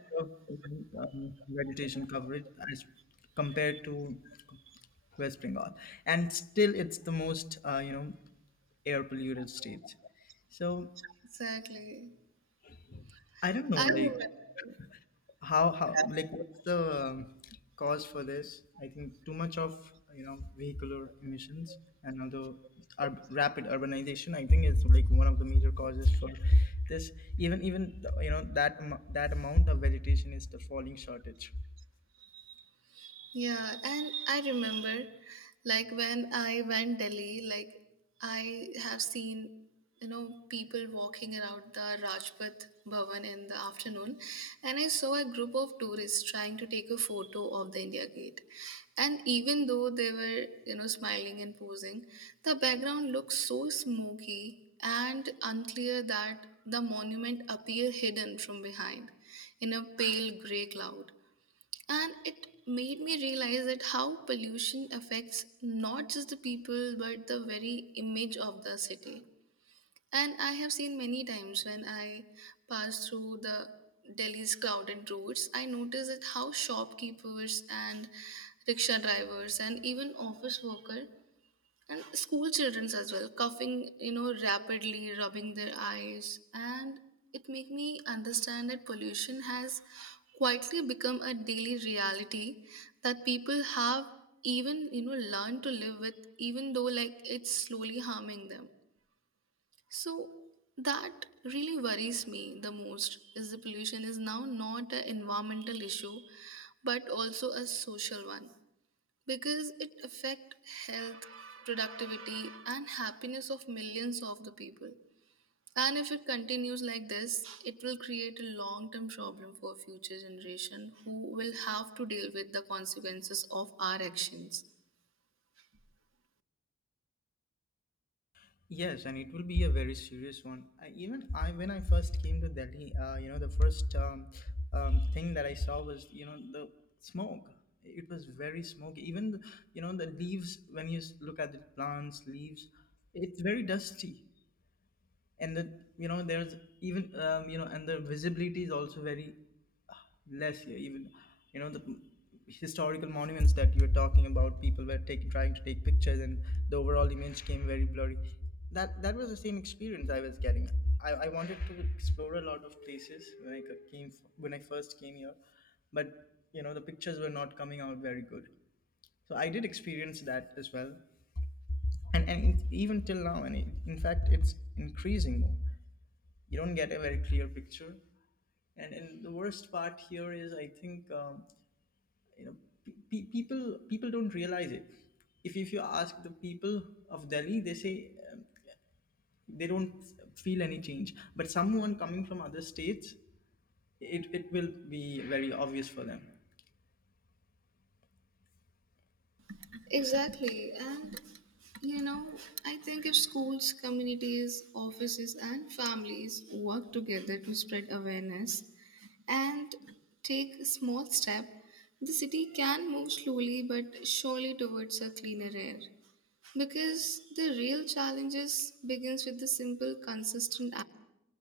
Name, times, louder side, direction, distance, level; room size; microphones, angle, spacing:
voice 1, 0.1-2.8 3.4-4.2 4.5-4.6 5.1-8.2 8.8-9.9 10.6-10.9 12.6-13.1 13.4-14.1 14.9-15.0 15.4-17.3 17.8-19.8 20.1-21.8 22.0-22.6 23.0-31.5 128.7-136.7 137.0-137.5 137.8-142.7 143.1-144.2 145.4-145.7 146.0-149.3 149.9-152.0 152.5-158.2 158.7-164.1 164.4-165.3 165.9-166.1 166.5-168.5 169.3-171.0 172.0-175.6 176.5-178.0 178.8-181.4 182.4-182.6 183.1-184.8 185.4-188.7 189.5-189.9 190.2-193.1 194.0-196.3, left 2 dB, 45° left, 0.9 m, -33 dB
voice 2, 9.4-9.8 11.3-12.1 13.4-13.5 13.8-14.3 14.6-14.7 15.9-16.1 21.7-21.8 25.8-25.9 32.2-32.7 32.9-37.7 38.2-39.5 40.0-42.6 42.9-54.5 54.8-61.0 61.7-62.3 62.7-69.2 70.1-73.7 74.0-81.1 81.9-87.0 87.3-94.1 94.4-98.7 99.9-100.3 100.8-101.1 101.4-108.5 109.3-110.4 110.6-114.9 115.8-124.6 199.5-201.4 201.8-210.0 210.2-215.9 216.4-220.8, right 4 dB, 75° right, 1.7 m, -35 dB
26.5 x 26.5 x 7.4 m
head